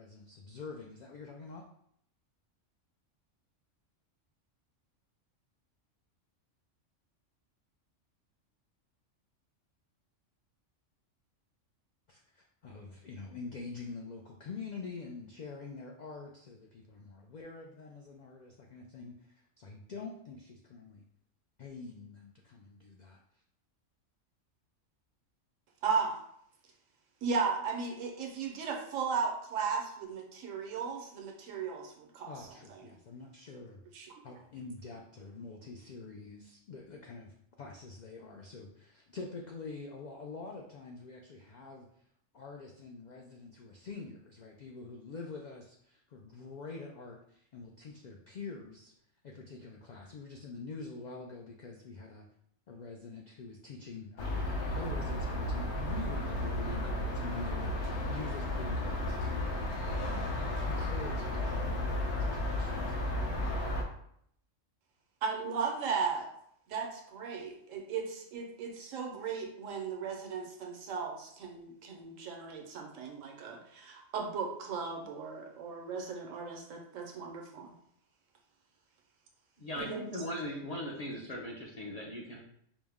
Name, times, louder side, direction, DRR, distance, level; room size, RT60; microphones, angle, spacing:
voice 1, 0.0-1.6 12.1-21.0 21.6-23.4 32.3-33.8 34.2-42.0 42.3-48.9 49.2-52.3 52.7-60.4 60.6-63.0, left 4 dB, 90° left, 0 dB, 0.3 m, -46 dB
voice 2, 25.8-26.2 27.2-32.3 33.9-34.1 65.2-66.3 66.7-77.7 79.8-80.1, right 5 dB, 90° right, 1 dB, 1.1 m, -36 dB
sound 1, 54.2-63.8, left 1 dB, 65° left, 1.0 m, -33 dB
voice 3, 79.6-82.4, left 1 dB, 40° left, -3 dB, 0.6 m, -39 dB
5.0 x 2.0 x 3.4 m, 0.69 s
omnidirectional pair, 1.3 m